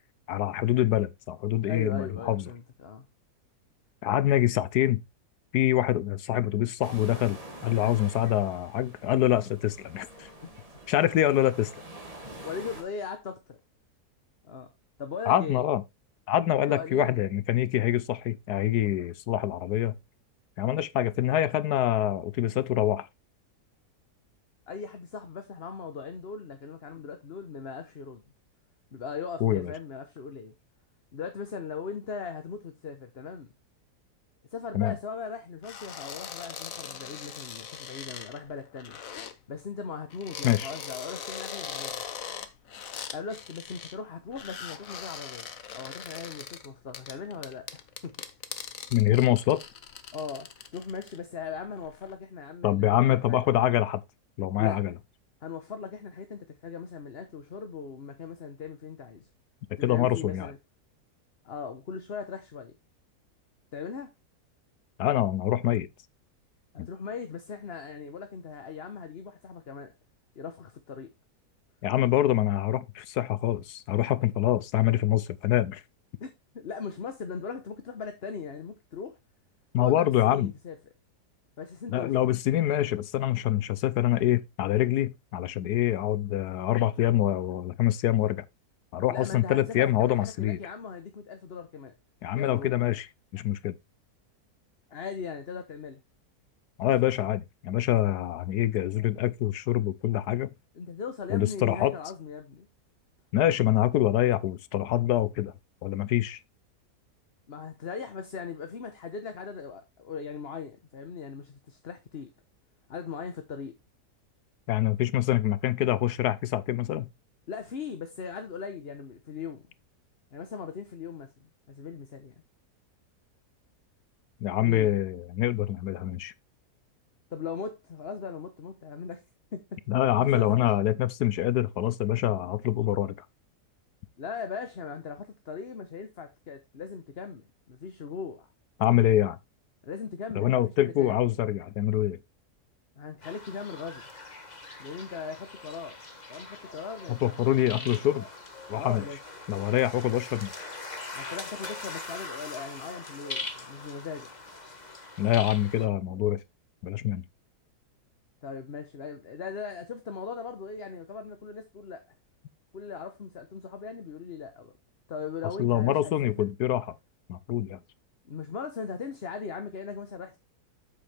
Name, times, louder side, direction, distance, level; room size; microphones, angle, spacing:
voice 1, 0.3-2.5 4.0-5.0 5.5-10.3 10.9-11.7 15.3-15.8 16.3-19.9 20.6-23.1 29.4-29.7 34.7-34.9 40.4-40.7 48.9-49.6 52.6-54.0 54.4-54.9 59.8-60.5 65.0-65.9 66.8-66.9 71.8-75.8 79.7-80.5 81.9-88.4 88.9-90.6 92.2-93.1 93.3-93.7 96.8-100.5 101.3-101.9 103.3-105.5 105.8-106.4 114.7-117.1 124.4-126.3 129.9-133.1 138.8-139.4 140.3-142.2 147.1-148.2 148.7-149.0 149.5-150.5 155.2-156.4 156.8-157.2 165.6-166.9 167.3-167.8, left 13 dB, 75° left, 1.2 m, -25 dB
voice 2, 1.7-3.1 10.4-10.5 12.4-13.6 14.4-14.7 15.0-15.6 16.7-17.2 24.7-28.2 28.9-30.5 31.1-33.5 34.5-39.0 39.5-42.0 43.1-48.1 50.1-53.0 53.3-53.5 54.6-54.8 55.4-59.3 59.8-60.6 61.4-62.7 63.7-64.1 66.7-69.9 70.3-71.1 76.2-76.3 76.5-79.2 79.8-80.7 81.6-82.1 89.1-91.9 92.3-92.7 94.9-96.0 100.7-102.7 107.5-112.3 112.9-113.7 117.5-119.6 120.3-122.3 124.6-124.9 127.3-129.2 129.5-129.8 130.2-130.7 134.2-138.5 139.8-141.2 143.0-144.0 144.8-146.0 146.3-147.4 147.7-147.9 148.7-149.2 151.1-154.3 158.4-162.2 162.7-164.7 165.1-166.4 168.2-170.4, left 5 dB, 45° left, 1.2 m, -39 dB
sound 1, 6.8-12.8, right 1 dB, 20° right, 2.4 m, -46 dB
sound 2, 35.6-39.3 40.1-44.0 44.3-51.2 51.6-52.1, left 8 dB, 60° left, 1.3 m, -41 dB
Frogs Birds and bikes in Berlin Buch, 143.2-155.9, left 3 dB, 25° left, 1.6 m, -42 dB
8.3 x 8.0 x 3.4 m
omnidirectional pair, 1.7 m